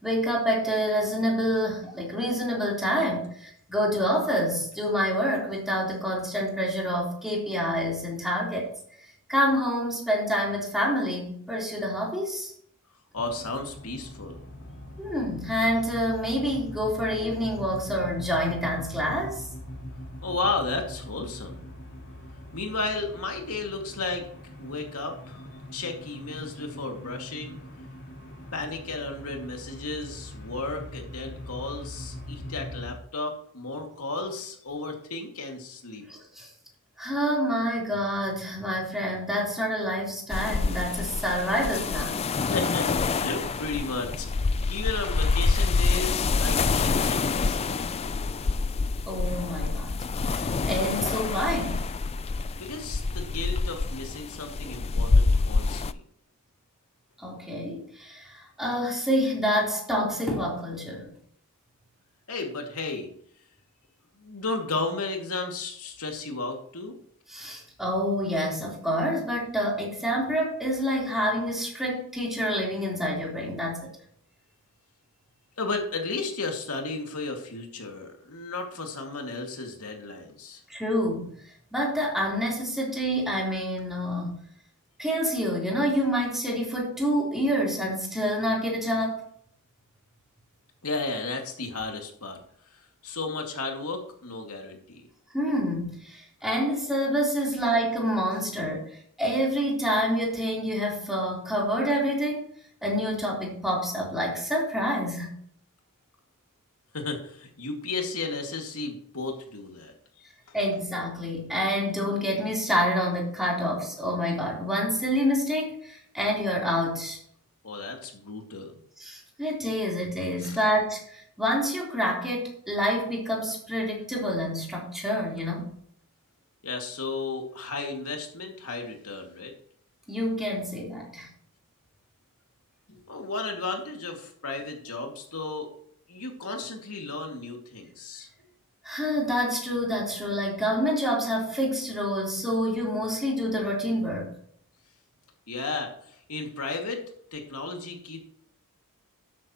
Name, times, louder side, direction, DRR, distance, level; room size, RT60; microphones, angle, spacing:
voice 1, 0.0-8.7 9.3-12.5 15.0-19.5 36.1-36.5 37.0-42.2 49.1-51.9 57.2-61.1 67.3-74.0 80.7-81.4 81.7-84.5 85.0-89.2 95.3-102.4 102.8-105.3 110.5-117.2 119.0-125.7 130.1-131.3 138.8-144.3, equal, ahead, -4 dB, 3.8 m, -27 dB
voice 2, 13.1-14.4 20.2-21.6 22.5-24.2 24.6-27.6 28.5-36.0 42.5-47.9 52.6-56.0 62.3-63.1 64.2-67.0 75.6-80.6 90.8-92.4 93.0-95.0 106.9-109.9 110.5-110.6 117.6-118.8 120.4-120.6 126.6-129.5 132.9-135.7 136.1-138.5 145.5-147.0 147.3-148.2, left 3 dB, 75° left, 2 dB, 2.4 m, -34 dB
sound 1, 13.1-32.9, left 1 dB, 55° left, 3.7 m, -42 dB
sound 2, 40.3-55.9, left 4 dB, 30° left, 0.4 m, -26 dB
13.0 x 9.4 x 3.1 m, 0.63 s
head